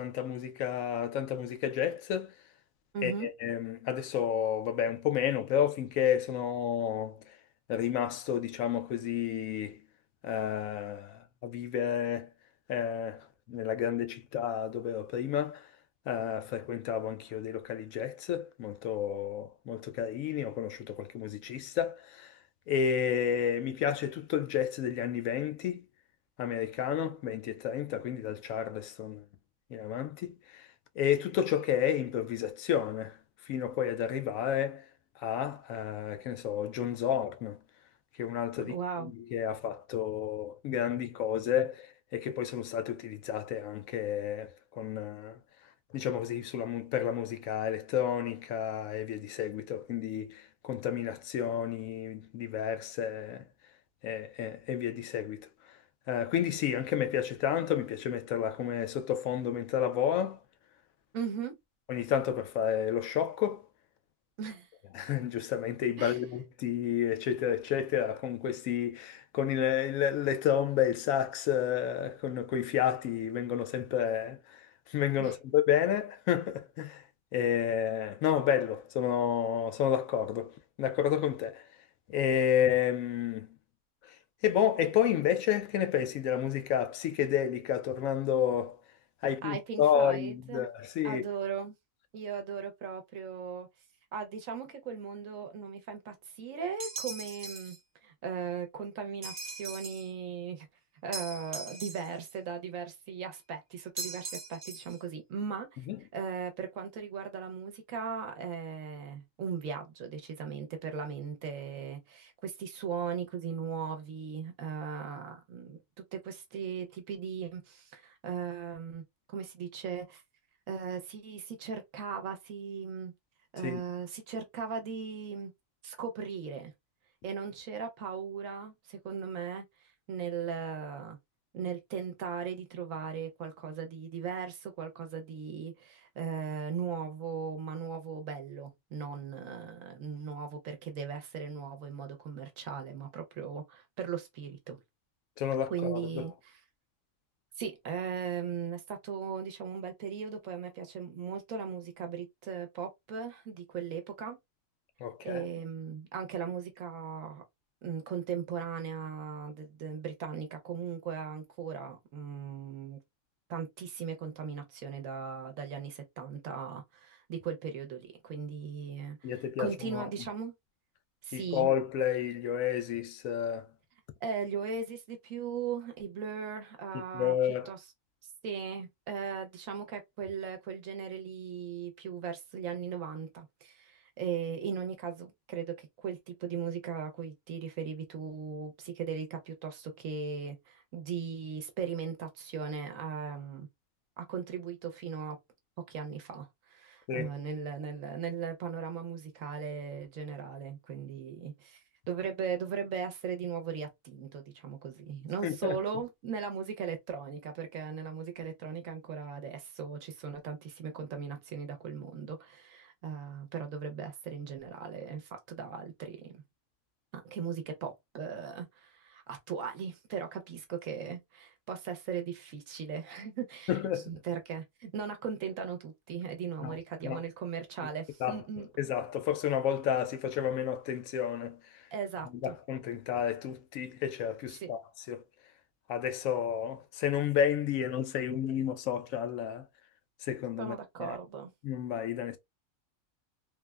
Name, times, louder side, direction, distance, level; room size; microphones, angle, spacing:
voice 1, 0.0-2.3 3.0-7.2 7.7-9.8 10.2-12.3 12.7-15.6 16.1-22.3 22.7-25.8 26.4-29.2 29.7-30.7 31.0-33.2 33.5-34.8 35.2-37.6 38.2-45.4 45.9-53.4 54.0-55.4 56.1-60.4 61.9-63.6 64.9-74.4 74.9-77.0 77.3-80.5 80.8-81.6 82.1-83.5 84.4-88.8 89.2-91.2 105.9-106.0 123.6-123.8 145.4-146.2 155.0-155.5 169.2-170.1 171.3-173.7 177.1-177.7 197.1-197.3 205.4-205.8 223.7-224.0 226.6-226.8 227.0-227.2 228.2-228.4 228.8-231.6 232.4-234.8 235.1-235.2 235.9-239.6 240.2-241.2 241.6-242.4, left 9 dB, 75° left, 0.9 m, -31 dB
voice 2, 2.9-3.3 38.6-39.1 61.1-61.6 64.4-64.7 66.0-66.2 75.2-75.4 89.2-90.7 91.0-91.8 92.1-93.7 94.1-97.8 98.0-100.7 101.0-105.9 106.1-115.8 116.1-119.0 119.3-120.2 120.7-123.1 123.5-125.5 125.8-126.7 127.2-129.6 130.1-131.2 131.5-144.8 145.7-146.6 147.6-154.4 155.2-157.4 157.8-163.0 163.5-170.5 171.2-171.7 174.2-177.8 178.4-193.7 194.2-195.4 195.9-201.8 202.1-216.4 217.1-228.7 231.9-232.5 234.5-234.7 240.6-241.5, right 6 dB, 70° right, 1.0 m, -38 dB
sound 1, 96.8-97.8 99.2-100.1 101.1-102.3 104.0-105.0, right 3 dB, 40° right, 0.6 m, -40 dB
3.3 x 2.0 x 2.2 m
omnidirectional pair, 1.5 m